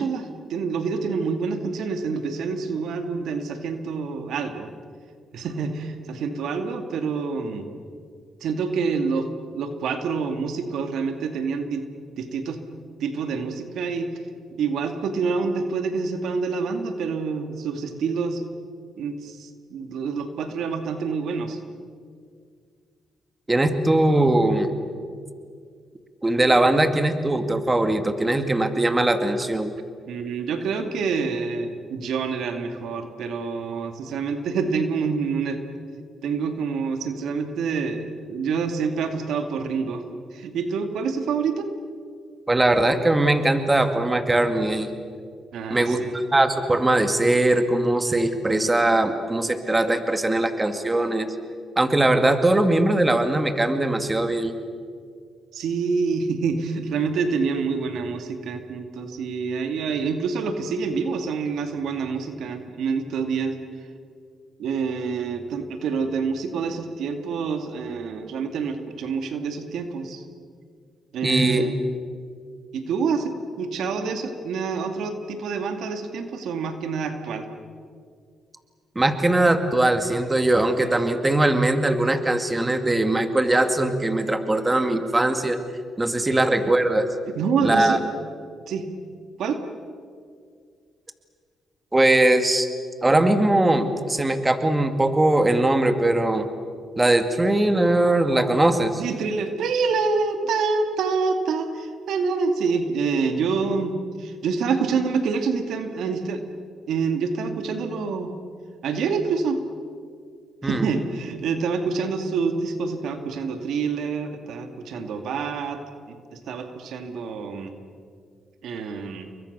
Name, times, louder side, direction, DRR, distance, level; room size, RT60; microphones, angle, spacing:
voice 1, 0.0-4.7 5.3-7.7 8.4-9.3 9.5-11.8 12.2-12.6 13.0-14.1 14.6-18.4 19.0-21.6 30.1-35.6 36.2-40.0 40.3-41.7 45.5-46.1 55.5-63.5 64.6-70.2 71.1-71.7 72.7-77.5 87.3-88.0 88.7-88.9 89.4-89.6 99.0-106.4 106.9-108.3 108.8-109.6 110.6-115.8 116.1-117.7 118.6-119.3, right 5 dB, 75° right, 7 dB, 2.3 m, -27 dB
voice 2, 23.5-24.7 26.2-29.7 42.5-44.9 45.7-51.3 51.8-54.5 71.2-71.6 79.0-85.6 86.0-87.1 87.6-88.0 91.9-92.7 93.0-96.5 97.0-99.0 110.6-110.9, right 1 dB, 20° right, 8 dB, 2.3 m, -20 dB
29.5 x 22.5 x 6.8 m, 2.1 s
cardioid pair, 70°, 0 cm